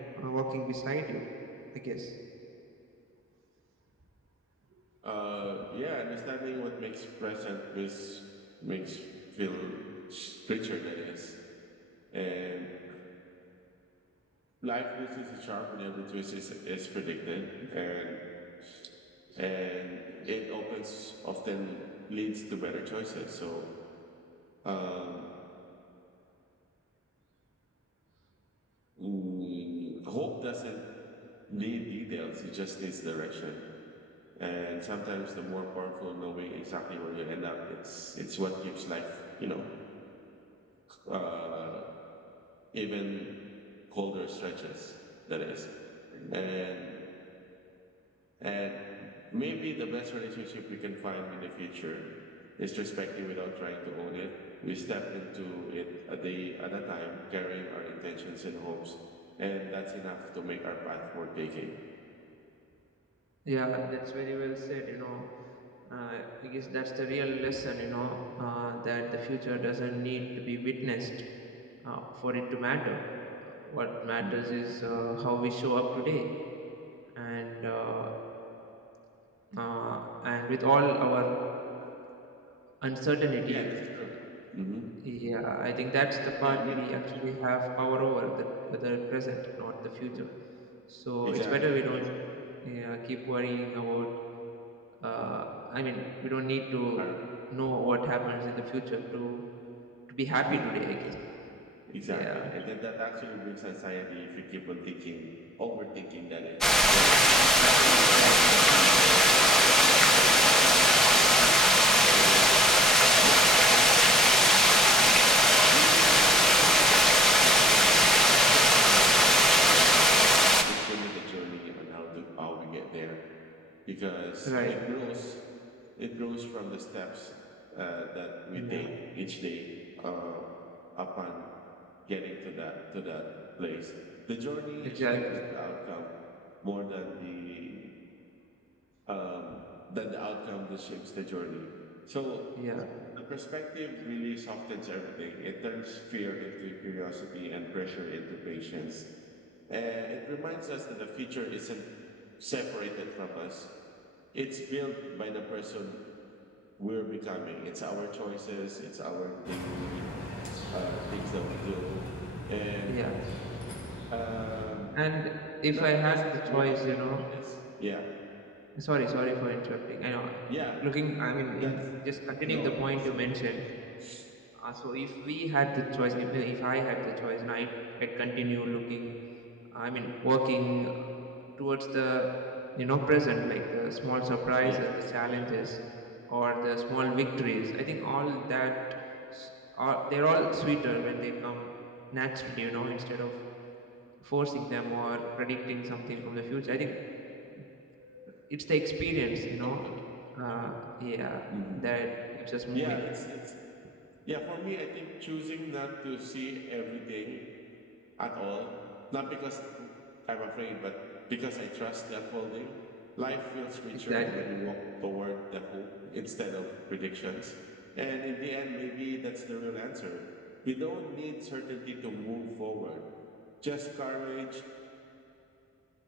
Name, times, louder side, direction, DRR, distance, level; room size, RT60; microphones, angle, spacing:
voice 1, 0.2-1.2 1.8-2.1 63.5-65.2 65.9-71.1 71.8-73.0 73.3-76.3 77.2-78.1 79.5-81.4 82.8-83.7 85.0-90.3 90.9-92.1 92.6-94.1 95.0-97.0 97.5-99.4 100.1-101.2 102.1-102.4 108.2-108.4 124.5-124.8 128.6-128.9 134.8-135.4 142.6-142.9 162.9-163.1 164.9-165.3 165.6-166.2 166.5-167.2 168.8-171.8 172.1-173.6 174.6-177.7 178.0-179.1 179.7-181.1 181.6-182.3 182.7-185.8 186.3-188.8 189.3-189.5 189.7-191.7 192.1-193.3 194.2-196.9 198.0-199.8 200.4-201.4 201.8-202.1 202.5-203.0 214.1-214.4, right 3 dB, 65° right, 3 dB, 0.8 m, -31 dB
voice 2, 5.0-8.2 8.6-9.1 9.3-9.8 10.1-11.4 12.1-13.0 14.6-18.2 18.6-18.9 19.3-23.7 24.6-25.3 29.0-30.8 31.5-33.6 34.4-39.1 39.4-39.7 40.9-41.8 42.7-43.3 43.9-45.0 45.3-45.7 46.1-47.1 48.4-52.1 52.6-54.3 54.6-59.0 59.4-61.7 74.2-74.4 81.7-82.0 83.5-84.2 84.5-84.9 86.4-86.8 90.1-90.2 91.2-91.8 97.0-97.2 100.3-100.7 101.9-105.3 105.6-107.3 107.6-111.6 112.1-114.0 115.7-123.2 123.9-125.4 126.0-127.3 127.7-129.7 130.0-130.5 130.9-131.5 132.1-133.3 133.6-133.9 134.3-135.2 135.5-136.2 136.6-137.9 139.1-141.7 142.1-142.5 143.2-149.1 149.7-151.8 152.4-153.7 154.3-156.0 156.8-160.1 160.7-162.0 162.5-163.0 164.1-165.0 165.7-167.0 167.3-168.1 170.5-170.8 171.6-171.7 172.5-173.0 174.0-174.3 184.6-184.8 196.6-196.8 198.3-198.4 199.6-200.0 201.5-201.9 202.7-203.4 204.3-207.4 208.2-208.8 209.1-209.9 210.3-211.0 211.3-212.8 213.2-217.5 217.9-220.2 220.6-223.0 223.6-224.6, right 1 dB, 30° right, 2 dB, 0.8 m, -38 dB
sound 1, 106.6-120.6, equal, ahead, 0.6 m, -21 dB
sound 2, 159.4-164.6, left 1 dB, 65° left, 2.2 m, -39 dB
14.0 x 13.5 x 3.7 m, 2.9 s
head